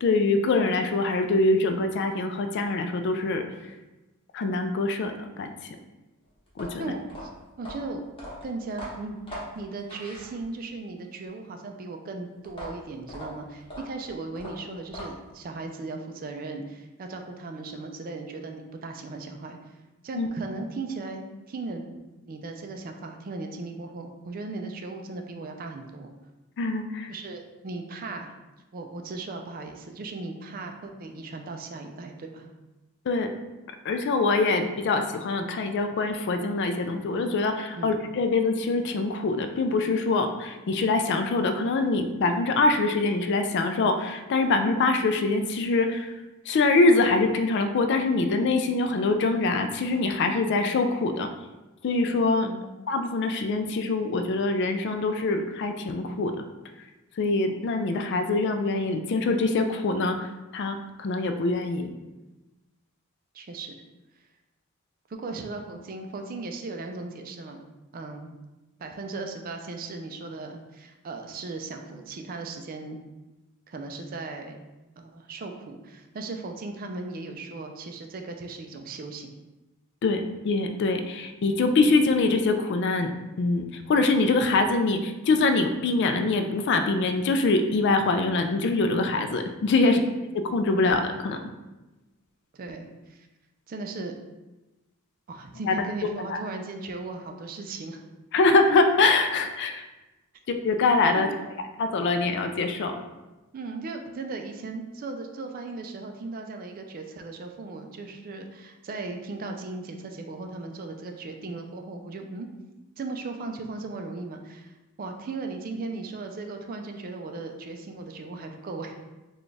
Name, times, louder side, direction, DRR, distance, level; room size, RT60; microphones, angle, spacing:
voice 1, 0.0-3.4 4.3-5.8 6.6-6.9 20.2-20.3 26.6-27.1 33.1-33.3 33.8-46.1 46.5-51.3 51.8-52.5 52.9-56.5 57.2-61.9 80.0-83.1 83.4-90.0 90.4-91.4 95.7-95.8 96.3-96.4 98.3-99.8 100.5-101.3 101.8-102.9, left 3 dB, 55° left, 6 dB, 0.3 m, -24 dB
sound 1, 6.5-10.8 12.4-15.4, equal, 25° left, 1.0 m, -41 dB
voice 2, 6.7-7.3 7.6-8.0 8.4-9.2 9.5-19.8 20.0-21.9 22.3-26.1 27.1-28.3 28.7-32.5 37.8-37.9 52.4-52.7 63.3-63.8 65.1-67.6 67.9-68.3 68.8-73.0 73.7-74.6 75.0-79.3 89.8-90.0 92.5-93.3 93.7-94.2 95.3-98.0 101.2-101.3 103.5-112.5 113.0-119.0, right 3 dB, 45° right, 4 dB, 0.4 m, -37 dB
4.0 x 2.3 x 3.3 m, 1.1 s
head